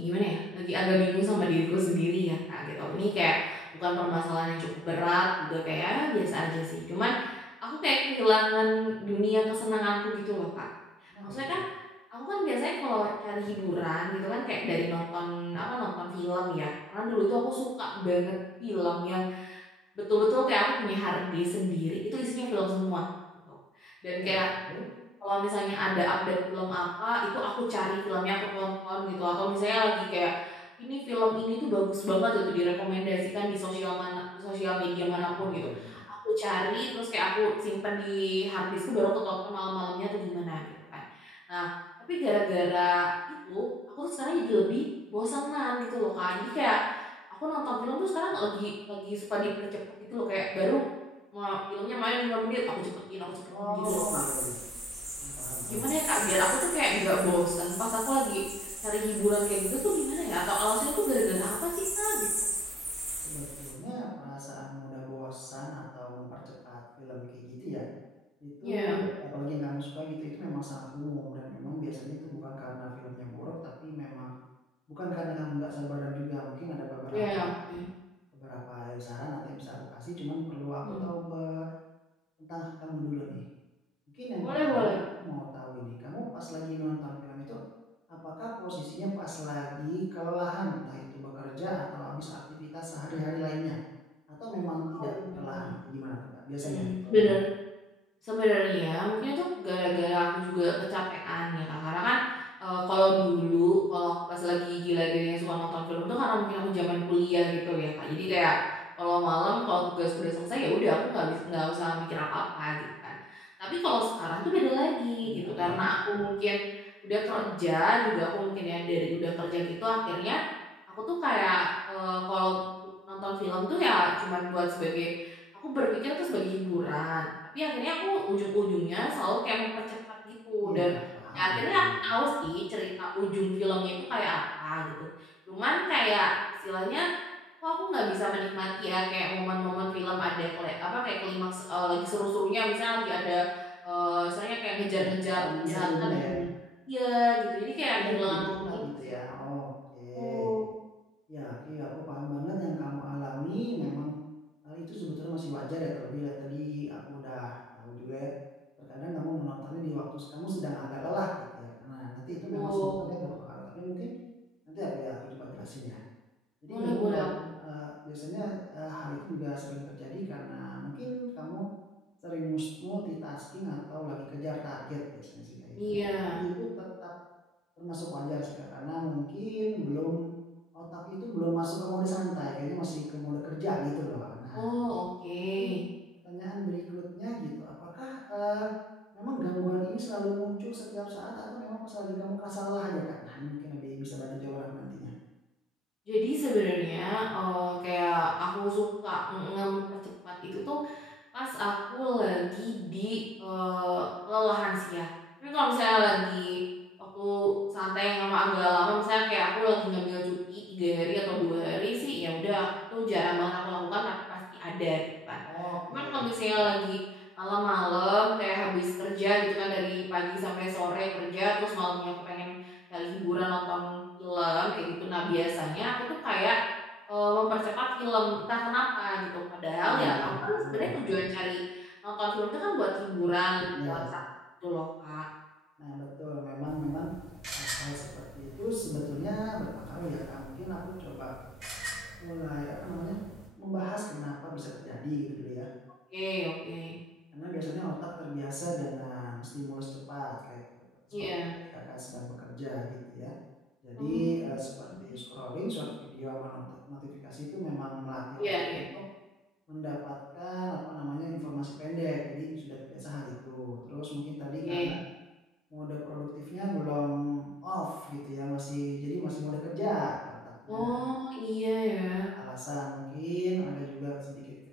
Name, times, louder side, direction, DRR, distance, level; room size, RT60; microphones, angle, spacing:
voice 1, 0.0-10.6 11.0-11.9 12.1-18.3 18.6-19.6 20.0-23.1 23.5-24.5 25.2-40.6 40.9-41.7 42.1-43.1 43.5-44.9 45.1-47.1 47.4-49.8 50.1-50.9 51.3-53.3 53.6-54.2 55.7-62.3 68.6-69.0 77.1-77.9 80.8-81.1 84.4-85.0 94.9-95.7 96.6-97.5 98.2-120.4 121.2-122.6 123.1-130.0 130.2-130.9 131.3-134.9 135.2-136.3 136.6-137.3 137.6-145.9 146.1-146.4 146.9-148.7 150.1-150.7 162.5-163.0 166.7-167.3 175.8-176.4 184.5-185.8 196.1-200.0 200.2-205.1 205.4-206.6 207.0-214.0 214.3-215.4 215.9-225.9 226.2-226.6 227.1-234.0 234.6-235.3 246.1-247.0 251.1-251.5 254.0-254.3 255.1-255.2 258.4-258.8 264.6-265.0 270.7-272.3, left 1 dB, 30° left, -6 dB, 0.5 m, -30 dB
voice 2, 24.2-24.8 35.3-36.0 53.4-54.6 55.2-55.9 63.2-67.9 68.4-74.3 74.9-77.6 78.3-81.7 82.4-83.4 84.1-84.9 85.2-87.6 88.1-93.8 94.4-96.2 96.4-97.4 115.2-115.8 130.6-132.0 144.9-145.1 145.4-146.4 147.9-148.4 148.6-150.5 151.3-154.2 154.6-158.3 158.8-164.1 164.7-166.0 166.6-171.7 172.2-175.8 176.3-177.1 177.8-180.3 180.7-184.7 185.6-185.7 186.2-188.7 189.1-195.1 215.5-216.2 229.8-230.9 233.2-233.3 233.7-234.1 235.8-237.1 237.5-241.3 242.2-243.2 243.5-245.7 247.3-250.6 251.1-251.3 251.7-253.3 253.8-258.5 258.8-259.0 259.7-265.0 265.7-271.0 272.2-274.4, equal, 65° left, -5 dB, 1.2 m, -37 dB
sound 1, 53.8-63.7, right 1 dB, 15° right, 0.6 m, -35 dB
sound 2, 236.7-243.5, right 1 dB, 40° right, 1.0 m, -44 dB
2.7 x 2.3 x 2.2 m, 1.0 s
cardioid pair, 125°, 0 cm